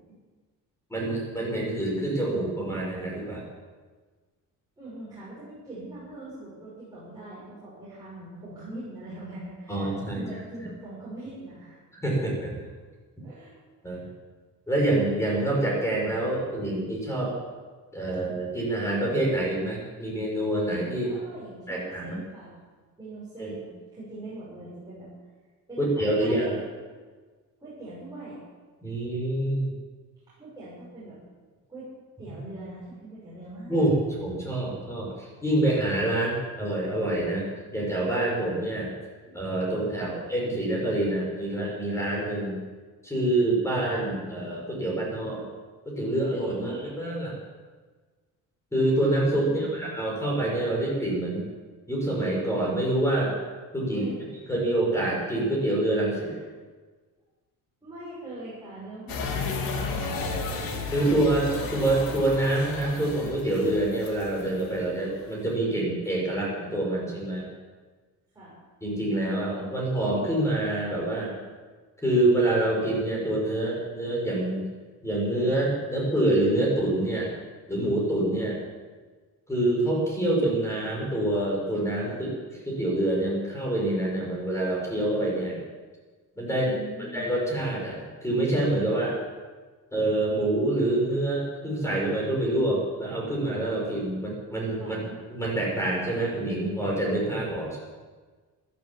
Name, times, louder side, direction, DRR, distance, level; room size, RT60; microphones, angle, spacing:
voice 1, 0.9-3.4 9.7-10.2 12.0-12.6 13.8-14.1 14.7-17.4 17.9-21.1 21.7-22.2 23.4-23.5 25.8-26.5 28.8-29.7 33.7-33.9 34.2-35.1 35.4-37.5 37.7-38.9 39.3-42.5 43.0-45.4 45.9-47.3 48.7-51.5 51.9-53.4 53.7-54.1 54.5-56.3 60.9-67.5 68.8-71.3 72.0-74.6 75.0-77.3 77.7-78.6 79.5-85.6 86.4-89.2 89.9-95.0 95.3-97.8, right 1 dB, 10° left, -2 dB, 5.7 m, -26 dB
voice 2, 4.8-11.8 13.2-13.5 13.9-14.1 21.0-22.5 23.0-25.1 25.7-26.7 27.6-28.4 30.3-31.2 31.7-31.9 32.2-33.9 39.9-40.2 46.6-47.2 49.4-49.8 53.9-54.2 56.1-56.5 57.8-61.3 61.6-61.7 68.3-68.6 86.6-87.2 94.8-95.0, right 2 dB, 10° right, -10 dB, 6.3 m, -42 dB
sound 1, 59.1-65.2, left 4 dB, 85° left, 2.7 m, -33 dB
15.5 x 12.5 x 7.2 m, 1.4 s
cardioid pair, 160°, 34 cm